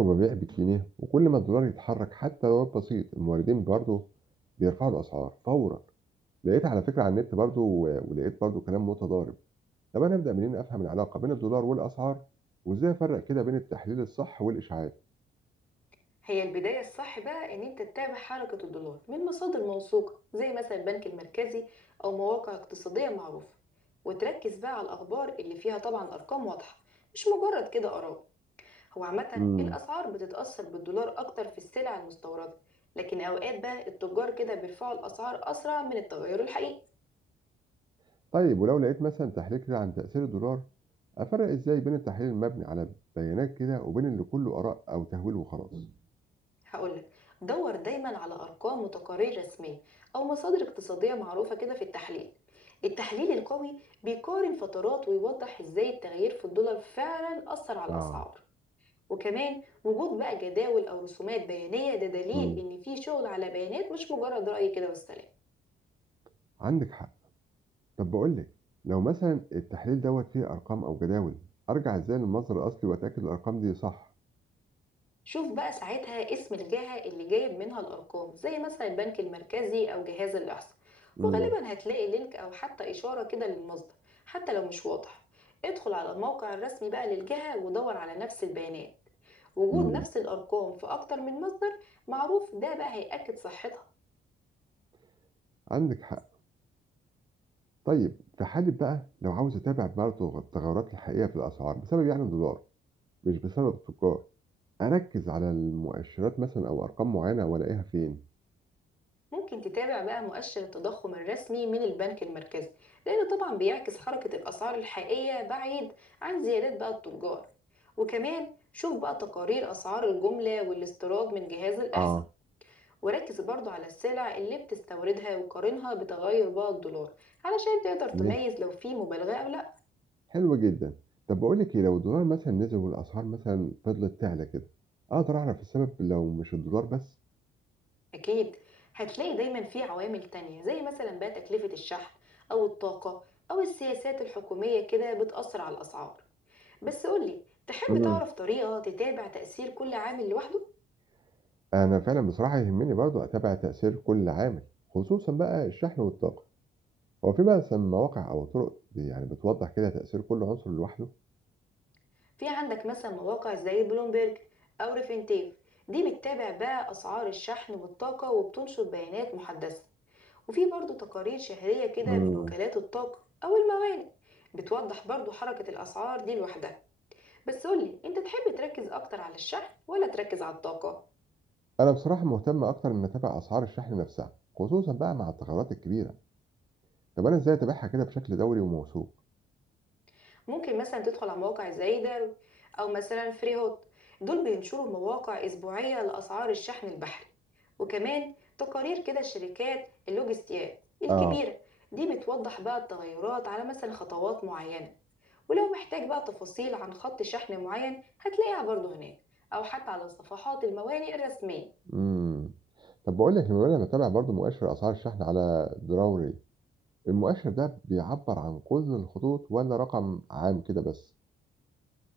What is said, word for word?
وبابيع بجنيه وكل ما الدولار يتحرك حتى لو بسيط الموردين برضه بيرفعوا الأسعار فورًا. لقيت على فكرة على النت برضه و ولقيت برضه كلام متضارب. طب أنا أبدأ منين أفهم العلاقة بين الدولار والأسعار وإزاي أفرق كده بين التحليل الصح والإشاعات؟ هي البداية الصح بقى إن أنت تتابع حركة الدولار من مصادر موثوقة زي مثلا البنك المركزي أو مواقع اقتصادية معروفة، وتركز بقى على الأخبار اللي فيها طبعا أرقام واضحة مش مجرد كده آراء. هو عامة إمم. الأسعار بتتأثر بالدولار أكتر في السلع المستوردة، لكن أوقات بقى التجار كده بيرفعوا الأسعار أسرع من التغير الحقيقي. طيب ولو لقيت مثلًا تحليل كده عن تأثير الدولار، أفرق إزاي بين التحليل المبني على بيانات كده وبين اللي كله آراء أو تهويل وخلاص؟ هقولك دور دايما على أرقام وتقارير رسمية أو مصادر اقتصادية معروفة كده في التحليل. التحليل القوي بيقارن فترات ويوضح ازاي التغيير في الدولار فعلا أثر على آه. الأسعار. وكمان وجود بقى جداول أو رسومات بيانية ده دليل إمم. إن في شغل على بيانات مش مجرد رأي كده والسلام. عندِك حق. طب باقول لِك، لو مثلًا التحليل دوّة فيه أرقام أو جداول، أرجع إزاي للمصدر الأصلي وأتأكد الأرقام دي صح؟ شوف بقى ساعتها اسم الجهة اللي جايب منها الأرقام زي مثلا البنك المركزي أو جهاز الإحصاء، إمم. وغالبا هتلاقي لينك أو حتى إشارة كده للمصدر حتى لو مش واضح. ادخل على الموقع الرسمي بقى للجهة ودور على نفس البيانات. وجود إمم. نفس الأرقام في أكتر من مصدر معروف ده بقى هيأكد صحتها. عندِك حق. طيب في حالة بقى لو عاوز أتابع برضه التغيرات الحقيقية في الأسعار بسبب يعني الدولار مش بسبب التجار، أركّز على المؤشرات مثلًا أو أرقام معينة وألاقيها فين؟ ممكن تتابع بقى مؤشر التضخم الرسمي من البنك المركزي، لأنه طبعا بيعكس حركة الأسعار الحقيقية بعيد عن زيادات بقى التجار. وكمان شوف بقى تقارير أسعار الجملة والاستيراد من جهاز الإحصاء، آه. وركز برضو على السلع اللي بتستوردها وقارنها بتغير بقى الدولار علشان تقدر ماشي. تميز لو في مبالغة أو لأ. حلو جدًا. طب باقول لِك إيه، لو الدولار مثلًا نزل والأسعار مثلًا فضلت تعلى كده، أقدر أعرف السبب لو مش الدولار بس؟ أكيد هتلاقي دايما في عوامل تانية زي مثلا بقى تكلفة الشحن أو الطاقة أو السياسات الحكومية كده بتأثر على الأسعار. بس قولي تحب إمم. تعرف طريقة تتابع تأثير كل عامل لوحده؟ أنا فعلًا بصراحة يهمني برضه أتابع تأثير كل عامل، خصوصًا بقى الشحن والطاقة. هو في مثلًا مواقع أو طرق ب يعني بتوضح كده تأثير كل عنصر لوحده؟ في عندك مثلا مواقع زي بلومبيرج أو ريفينتيف، دي بتتابع بقى أسعار الشحن والطاقة وبتنشر بيانات محدثة. وفي برضو تقارير شهرية كده من إمم. وكالات الطاقة أو الموانئ بتوضح برضو حركة الأسعار دي لوحدها. بس قولي انت تحب تركز أكتر على الشحن ولا تركز على الطاقة؟ أنا بصراحة مهتم أكتر إني أتابع أسعار الشحن نفسها، خصوصًا بقى مع التغيرات الكبيرة. طب أنا إزاي أتابعها كده بشكل دوري وموثوق؟ ممكن مثلا تدخل على مواقع زي دارو أو مثلا فري هوت، دول بينشروا مواقع أسبوعية لأسعار الشحن البحري. وكمان تقارير كده الشركات اللوجستيات آه. الكبيرة دي بتوضح بقى التغيرات على مثلا خطوات معينة. ولو محتاج بقى تفاصيل عن خط شحن معين هتلاقيها برضو هناك أو حتى على صفحات الموانئ الرسمية. إمم. طب باقول لك بما إني باتابع برضه مؤشر أسعار الشحن على دراوري، المؤشر ده بيعبّر عن كل الخطوط والّا رقم عام كده بس؟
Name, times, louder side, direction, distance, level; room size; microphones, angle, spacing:
voice 1, 0.0-4.0 4.6-5.8 6.4-9.4 9.9-12.2 12.7-14.9 29.3-29.8 38.3-40.6 41.2-45.9 57.9-58.2 62.3-62.6 66.6-67.1 68.0-68.5 68.8-71.4 71.7-74.1 81.2-81.5 89.7-90.0 95.7-96.2 97.9-102.6 103.2-104.2 104.8-108.2 121.9-122.2 128.1-128.4 130.3-130.9 131.3-134.6 135.1-137.1 147.9-148.2 151.7-154.6 154.9-156.4 157.2-161.1 172.1-172.5 181.8-184.3 184.6-186.1 187.2-189.1 201.1-201.4 211.9-212.5 212.8-216.4 217.1-221.1, right 5 dB, 20° right, 0.3 m, -28 dB
voice 2, 16.2-20.0 20.3-23.4 24.0-26.7 27.1-28.1 28.6-32.5 33.0-36.7 46.7-52.2 52.5-53.7 54.0-58.3 59.1-59.6 59.8-65.2 75.3-83.8 84.1-88.9 89.3-93.8 109.3-117.4 118.0-118.5 118.7-122.1 122.7-129.6 138.2-143.1 143.5-146.1 146.5-147.4 147.7-150.6 162.4-164.3 164.8-165.5 165.9-169.8 170.1-173.1 173.4-174.0 174.3-176.7 177.2-181.0 190.2-193.7 194.0-197.2 197.8-198.3 198.6-199.8 200.1-200.7 201.0-201.5 201.9-204.9 205.5-209.1 209.5-211.7, left 3 dB, 5° left, 3.6 m, -33 dB
12.0 x 8.5 x 2.5 m
cardioid pair, 90°, 20 cm